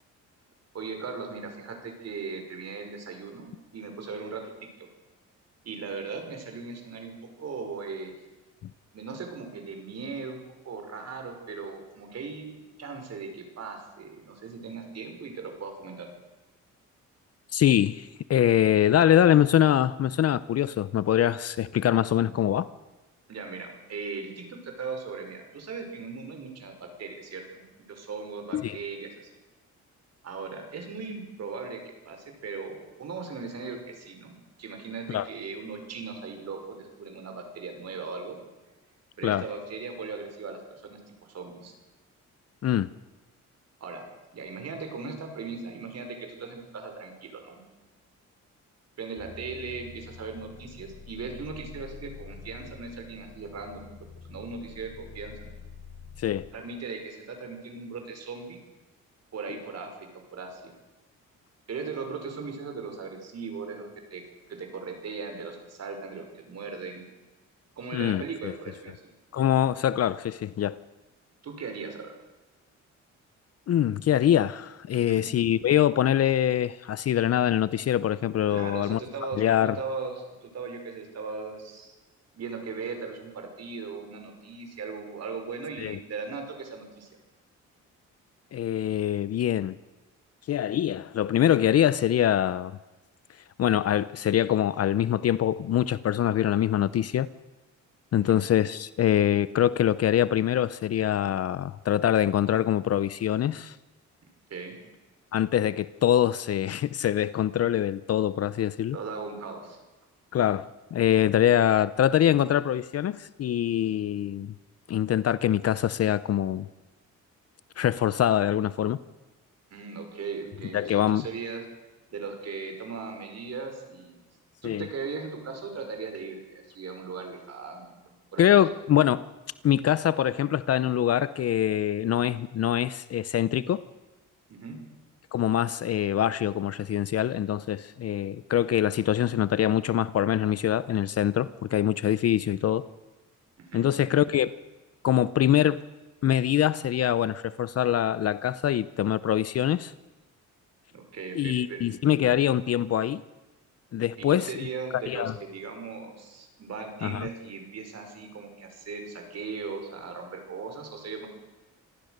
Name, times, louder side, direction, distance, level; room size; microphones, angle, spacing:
voice 1, 0.7-4.5 4.8-4.9 5.6-8.1 8.9-12.5 12.8-16.1 23.3-27.6 27.9-29.1 30.2-38.4 39.2-41.0 41.3-41.7 43.8-44.0 44.3-47.6 49.0-53.9 54.2-55.5 56.5-58.6 59.3-60.7 61.7-64.2 64.5-67.0 67.8-69.0 71.4-72.1 74.9-75.2 78.5-79.4 79.8-81.9 82.3-87.1 98.2-98.4 104.5-104.8 108.9-109.8 119.7-121.6 122.1-124.3 124.6-128.6 134.5-134.8 143.6-143.9 150.9-151.9 154.2-161.3, right 4 dB, 55° right, 5.7 m, -38 dB
voice 2, 17.5-22.7 28.5-28.8 35.1-35.3 39.2-39.4 42.6-42.9 56.2-56.5 67.9-68.5 69.3-70.8 73.7-79.0 79.4-79.8 85.8-86.0 88.5-89.7 90.5-92.8 93.6-97.3 98.1-103.8 105.3-109.0 110.3-114.5 114.9-116.7 117.8-119.0 120.7-121.2 124.6-124.9 128.4-129.2 129.6-133.8 135.3-142.8 143.7-144.5 145.0-145.8 146.2-149.9 151.3-153.2 153.9-154.7 154.9-155.3 157.0-157.3, left 11 dB, 55° left, 0.7 m, -24 dB
sound 1, 49.2-56.5, left 5 dB, 40° left, 6.8 m, -46 dB
26.0 x 17.5 x 6.7 m
cardioid pair, 90°, 30 cm